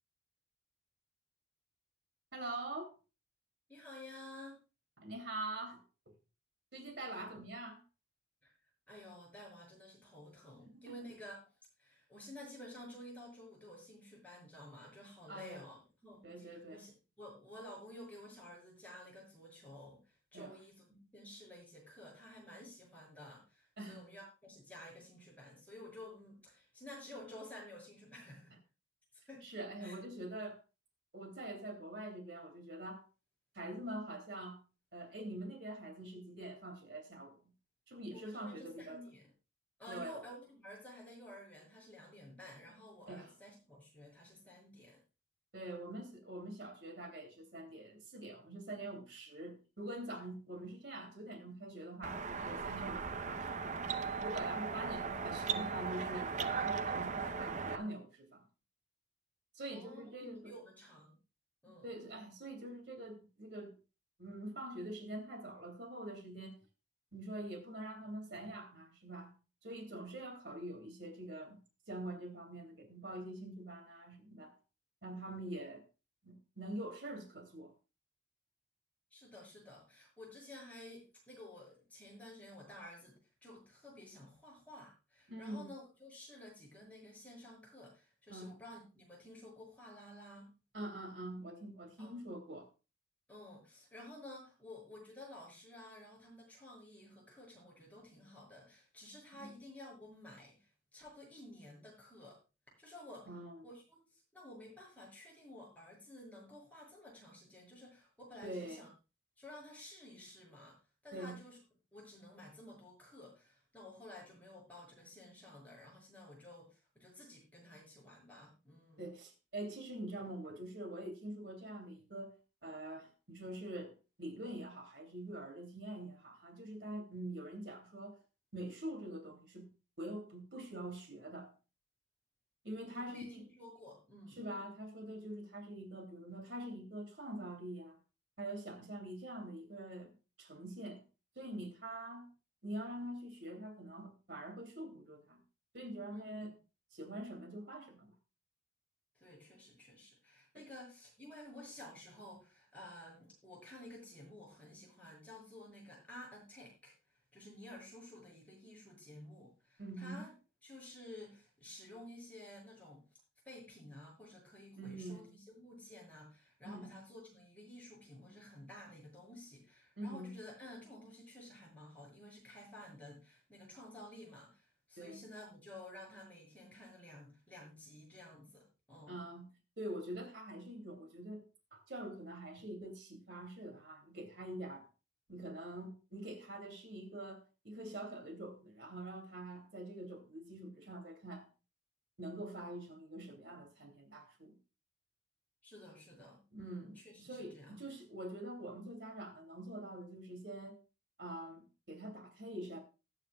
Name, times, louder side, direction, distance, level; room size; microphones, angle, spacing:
voice 1, 2.3-2.9 5.0-5.8 6.7-7.8 10.6-10.9 15.3-15.6 16.2-16.8 20.3-20.6 23.8-24.1 29.4-30.6 31.1-33.0 33.5-34.6 34.9-37.4 37.9-39.0 39.9-40.2 43.1-43.3 45.5-53.5 54.2-58.4 59.5-60.5 61.8-63.7 64.2-66.6 67.1-69.3 69.6-71.6 71.9-74.6 75.0-75.8 76.2-77.7 85.3-85.7 88.3-88.6 90.7-92.7 99.3-99.5 103.3-103.7 108.4-108.8 111.1-111.4 119.0-122.3 122.6-128.2 128.5-129.7 130.0-131.5 132.6-133.4 134.4-138.0 138.4-140.1 140.4-141.0 141.4-142.3 142.6-145.4 145.7-146.5 146.9-148.1 150.5-150.6 159.8-160.3 164.8-165.2 166.6-166.9 170.0-170.4 175.0-175.2 179.1-179.5 179.8-181.4 181.7-184.9 185.3-191.5 192.2-194.6 196.5-200.8 201.2-202.8, right 1 dB, 75° right, 2.8 m, -45 dB
voice 2, 3.7-4.6 7.3-7.4 8.4-8.5 8.9-11.4 11.8-28.5 29.3-29.5 29.8-29.9 38.1-39.3 39.8-45.0 59.7-61.2 61.6-61.9 79.1-90.5 92.0-92.1 93.3-102.4 102.8-103.3 103.6-108.9 109.4-110.8 111.0-111.6 111.9-119.0 132.8-133.3 133.6-134.4 146.1-146.4 149.1-156.9 157.3-160.3 160.6-163.0 163.4-179.2 195.6-197.8, left 1 dB, 10° left, 6.7 m, -53 dB
sound 1, 52.0-57.8, right 5 dB, 45° right, 0.7 m, -38 dB
19.5 x 9.0 x 2.3 m
head